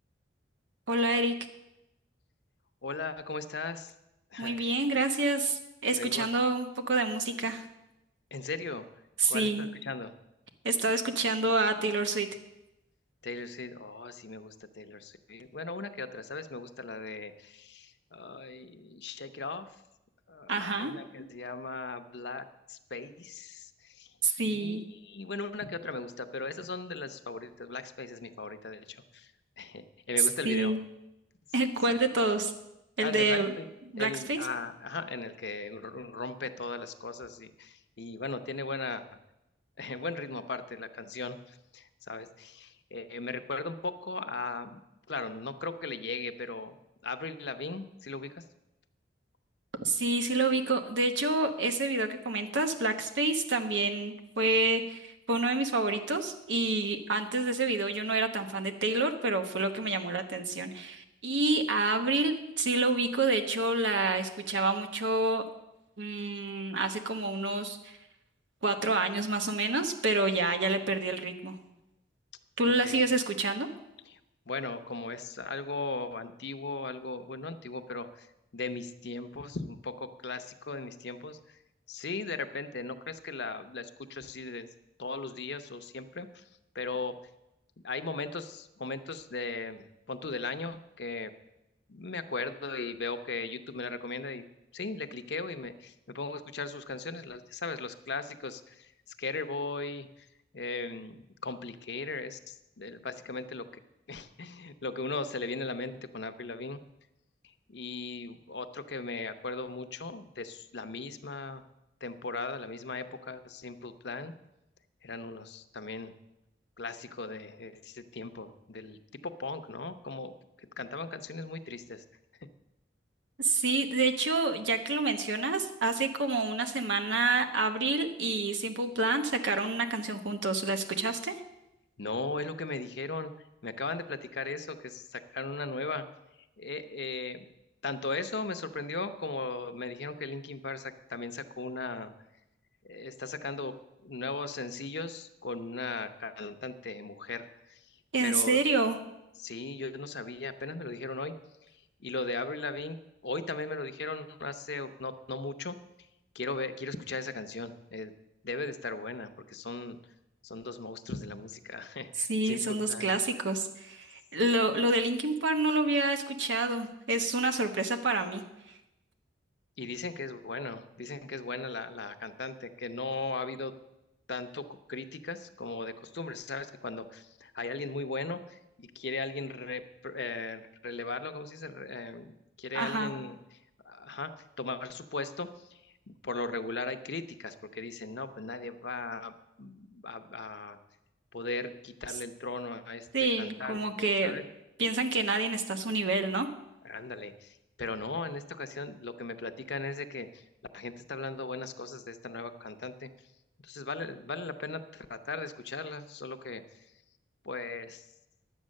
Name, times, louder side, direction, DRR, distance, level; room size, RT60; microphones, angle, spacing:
voice 1, 0.9-1.3 4.4-7.6 9.2-9.7 10.6-12.3 20.5-20.9 24.2-24.8 30.4-30.8 31.5-32.5 33.0-33.5 33.9-34.4 49.8-65.4 66.0-67.8 68.6-71.6 72.6-73.7 123.4-131.3 148.1-149.0 162.3-168.4 182.7-183.1 193.1-194.4 194.8-196.5, right 2 dB, 90° right, 7 dB, 1.0 m, -28 dB
voice 2, 2.8-3.9 4.3-4.7 5.9-6.3 8.3-8.8 9.3-10.1 13.2-19.7 20.3-24.1 24.4-29.3 29.6-30.7 33.0-33.7 34.0-39.0 39.8-44.8 45.1-46.8 47.0-48.4 72.7-73.0 74.1-74.2 74.5-78.3 78.5-81.6 81.9-84.7 85.0-86.4 86.7-87.2 87.8-91.3 91.9-94.4 94.7-100.1 100.5-103.8 104.1-106.8 107.7-111.6 112.0-114.3 115.0-116.1 116.8-120.3 120.8-122.0 132.0-133.3 133.6-136.1 136.6-137.4 137.8-142.1 142.8-143.7 144.0-147.8 148.2-148.6 149.4-151.3 152.0-153.0 153.2-155.8 156.3-158.1 158.4-160.0 160.4-163.1 169.8-173.7 174.3-183.4 183.8-184.3 184.6-189.3 189.6-190.8 191.3-194.4 196.8-200.4 200.7-203.1 203.6-206.6 207.4-208.1, left 3 dB, 65° left, 10 dB, 0.7 m, -38 dB
11.0 x 8.0 x 6.4 m, 0.90 s
head